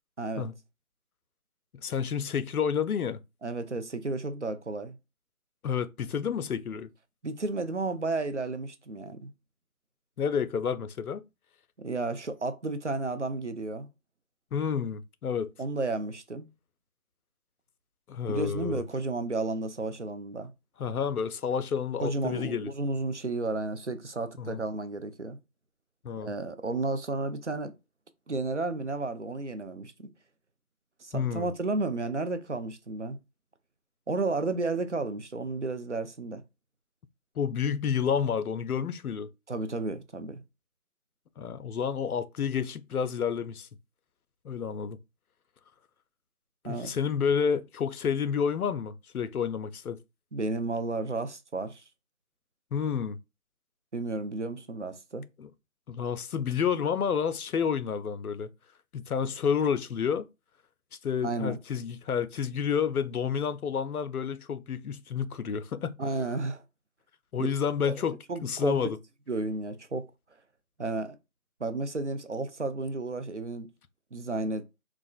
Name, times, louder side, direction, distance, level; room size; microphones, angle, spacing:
voice 1, 0.2-0.5 3.4-5.0 7.2-9.3 11.8-13.9 15.6-16.5 18.3-20.5 22.0-25.4 26.2-27.7 28.3-30.1 31.0-33.2 34.1-36.4 39.5-40.4 46.6-47.0 50.3-51.8 53.9-55.3 61.2-61.6 66.0-66.6 67.4-67.5 67.9-68.0 68.3-68.9 69.3-70.1 70.8-71.2 71.6-73.7 74.1-74.6, right 3 dB, 55° right, 0.5 m, -32 dB
voice 2, 1.8-3.2 5.6-6.9 10.2-11.2 14.5-15.5 18.1-18.8 20.8-22.7 24.4-24.6 26.0-26.3 31.1-31.5 37.4-39.3 41.4-43.7 44.4-45.0 46.7-50.0 52.7-53.2 55.4-55.5 55.9-58.5 58.9-60.3 61.0-66.0 67.3-69.0, left 7 dB, 90° left, 0.6 m, -30 dB
4.1 x 2.4 x 2.3 m
figure-of-eight pair, 175°, 43 cm